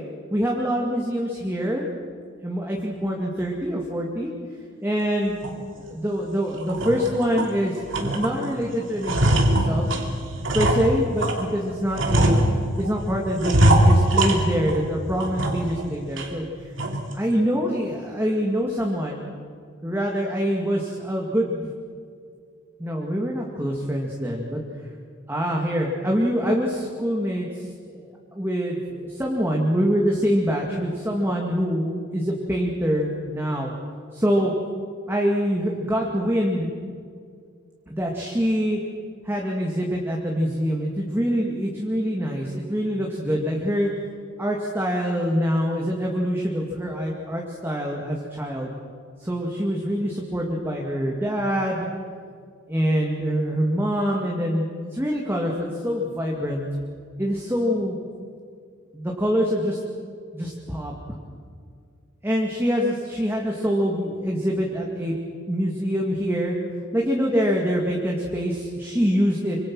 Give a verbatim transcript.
We have a lot of museums here. I think more than thirty or forty. And the, the, the first one is not related to the museum itself per se, but because it's not a, it's not part of the displays there that are prominently displayed there. So I know I know someone. Rather, I was a good. No, we were not close friends then. But ah, here I, we, I was schoolmates with someone. We were the same batch with someone who is a painter now. So I got wind that she had an exhibit at the museum. It really, it's really nice. It really looks good. Like her art style now is an evolution of her art style as a child. So she was really supported by her dad and her, her mom, and then it's really colorful. It's so vibrant. It is so, the colors are just just pop. And she has a, she had a solo exhibit at a museum here. Like, you know, their their vacant space. She used it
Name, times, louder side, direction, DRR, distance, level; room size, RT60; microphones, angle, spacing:
voice 1, 0.3-1.9 2.4-4.3 4.8-9.3 9.6-9.9 10.5-16.7 17.1-19.3 19.8-21.7 22.8-24.6 25.3-27.7 27.9-33.7 34.1-34.5 35.1-36.7 37.9-38.8 39.2-43.9 44.4-48.8 49.2-51.9 52.7-56.6 57.2-58.0 58.9-59.8 60.3-60.9 62.2-65.1 65.5-66.6 66.9-69.6, equal, 10° right, -1 dB, 2.2 m, -25 dB
sound 1, 5.4-5.6 6.1-6.2 6.6-7.5 7.9-8.5 8.8-11.5 11.9-12.9 13.4-14.9 15.2-15.8 16.2-16.3 16.8-17.1, right 1 dB, 65° right, 3.0 m, -21 dB
25.5 x 25.5 x 6.2 m, 2.2 s
head